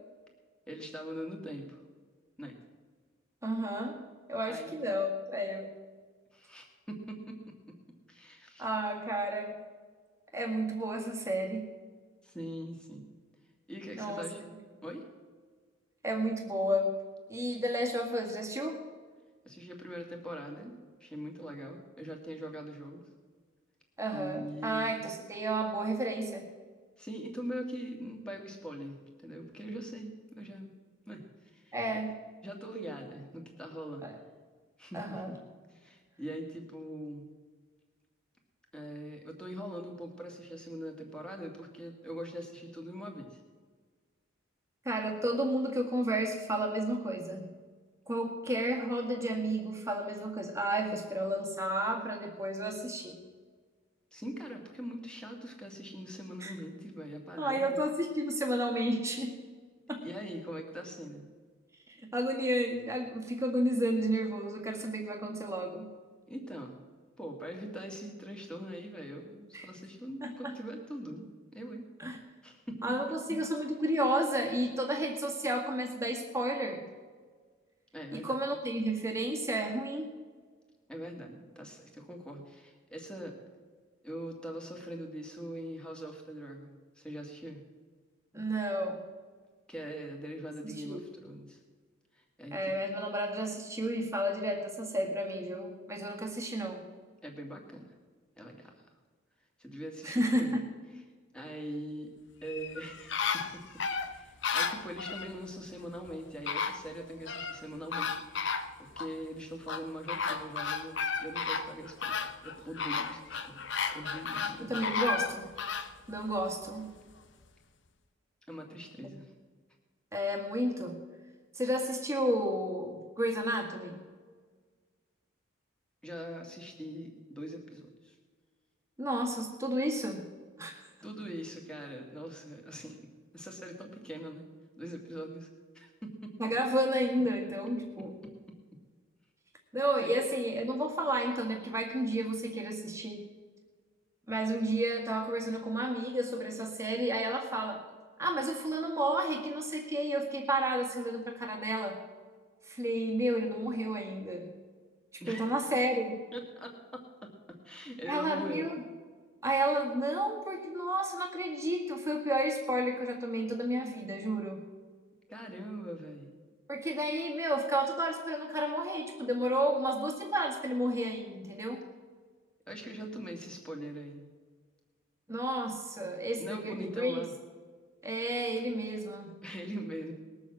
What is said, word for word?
Ele estava dando tempo, né? Aham, eu acho que Aí, não. É. Ah, cara, é muito boa essa série. sim, sim. E o que é que você tá Nossa, achando? Oi? é muito boa. E The Last of Us, já assistiu? Assisti a primeira temporada, achei muito legal. Eu já tinha jogado jogos. Aham. Ah, então E você tem uma boa referência. sim, então meio que não pego spoiler, entendeu? Porque eu já sei, eu já, né, É. já tô ligada no que tá rolando. Aham. E aí, tipo, é, eu tô enrolando um pouco pra assistir a segunda temporada porque eu gosto de assistir tudo de uma vez. Cara, todo mundo que eu converso fala a mesma coisa. Qualquer roda de amigo fala a mesma coisa. Ah, eu vou esperar eu lançar pra depois eu assistir. Sim, cara, porque é muito chato ficar assistindo semanalmente, vai, a Ai, eu tô parada. assistindo semanalmente. E aí, como é que tá sendo? Agoniante. Ag- Fico agonizando de nervoso. Eu quero saber o que vai acontecer logo. Então, pô, pra evitar esse transtorno aí, velho, eu só assisto quando tiver tudo. Eu, hein? Ah, eu não consigo, eu sou muito curiosa e toda rede social começa a dar spoiler. É E como eu verdade. não tenho referência, é ruim. É verdade, tá certo, eu concordo. Essa, eu tava sofrendo disso em House of the Dragon. Você já assistiu? Não, Que é derivada de Game of assisti. Thrones. Aí, É, tipo, mas meu namorado já assistiu e fala direto dessa série pra mim, viu? Mas eu nunca assisti, não. é bem bacana. É legal. Você devia assistir mesmo. Aí, é... aí, tipo, eles também lançam semanalmente. Aí essa série eu tenho que assistir semanalmente. Porque eles estão fazendo uma jornada já e eu, eu não posso pagar spoiler. Eu odeio spoiler. Odeio, Eu também odeio. não gosto. Não gosto. É uma tristeza. É muito. Você já assistiu Grey's Anatomy? Já assisti dois episódios. Nossa, tudo isso? Tudo isso, cara. Nossa, assim, essa série é tão pequena, né? Dois episódios. Tá gravando ainda, então, tipo. Não, e É, assim, eu não vou falar então, né? Porque vai que um dia você queira assistir. Mas um dia eu tava conversando com uma amiga sobre essa série, aí ela fala: Ah, mas o fulano morre, que não sei o quê. E eu fiquei parada assim, olhando pra cara dela. Falei: Meu, ele não morreu ainda. Tipo, ele tá na série. ele não Ela, morreu. meu. Aí ela, não, porque, nossa, não acredito. Foi o pior spoiler que eu já tomei em toda a minha vida, juro. Caramba, velho. Porque daí, meu, eu ficava toda hora esperando o cara morrer. Tipo, demorou umas duas temporadas pra ele morrer ainda, entendeu? Eu acho que eu já tomei esse spoiler aí. Nossa, esse Não, é o do, do bonitão lá. Grace? É, ele mesmo. Ele mesmo.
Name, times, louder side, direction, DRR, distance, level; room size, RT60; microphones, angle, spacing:
voice 1, 0.7-1.8 2.4-2.5 4.5-4.7 6.3-7.4 8.1-8.7 12.2-13.1 13.7-14.5 14.8-15.1 19.5-20.7 21.0-23.0 24.1-24.9 27.0-30.7 31.1-31.7 32.4-34.1 34.8-35.4 35.7-37.3 38.7-43.4 54.1-57.8 60.0-61.3 66.3-66.8 67.2-71.8 72.4-72.8 77.9-78.4 80.9-83.3 84.0-87.6 89.7-91.6 92.1-92.7 97.2-97.8 98.4-98.7 99.6-100.6 101.3-102.1 102.4-103.6 103.9-108.1 108.8-114.9 118.5-119.3 126.0-128.2 131.0-133.0 133.3-134.5 134.8-135.5 135.7-136.3 140.0-140.1 155.2-155.4 156.3-158.7 165.3-166.3 172.7-174.3 176.4-177.3 179.4-180.1, equal, 5° left, 1 dB, 2.1 m, -42 dB
voice 2, 3.4-4.0 4.3-5.7 8.6-9.6 10.3-11.7 13.9-14.3 16.0-17.0 17.3-18.8 24.0-26.5 31.7-32.2 34.0-34.2 34.9-35.4 44.9-47.5 48.1-53.2 56.4-56.5 57.4-59.4 59.9-60.0 62.1-65.9 69.5-69.7 70.2-70.5 72.0-72.2 72.8-76.9 78.1-80.1 88.3-89.1 90.6-91.0 92.5-96.8 100.0-100.7 114.7-115.5 116.1-116.9 119.0-119.1 120.1-121.0 121.5-124.1 129.0-130.3 130.6-130.8 136.4-138.2 139.7-143.2 144.3-147.8 148.2-152.0 152.6-154.5 155.1-156.2 158.1-158.8 159.4-164.7 166.7-171.8 175.3-177.2 178.0-179.4, right 1 dB, 15° right, 2 dB, 1.9 m, -32 dB
sound 1, 102.4-105.3 106.1-106.2 106.5-107.6 107.9-109.1 109.7-115.9 116.4-116.5, left 5 dB, 60° left, 0.9 m, -33 dB
20.5 x 7.3 x 7.4 m, 1.5 s
head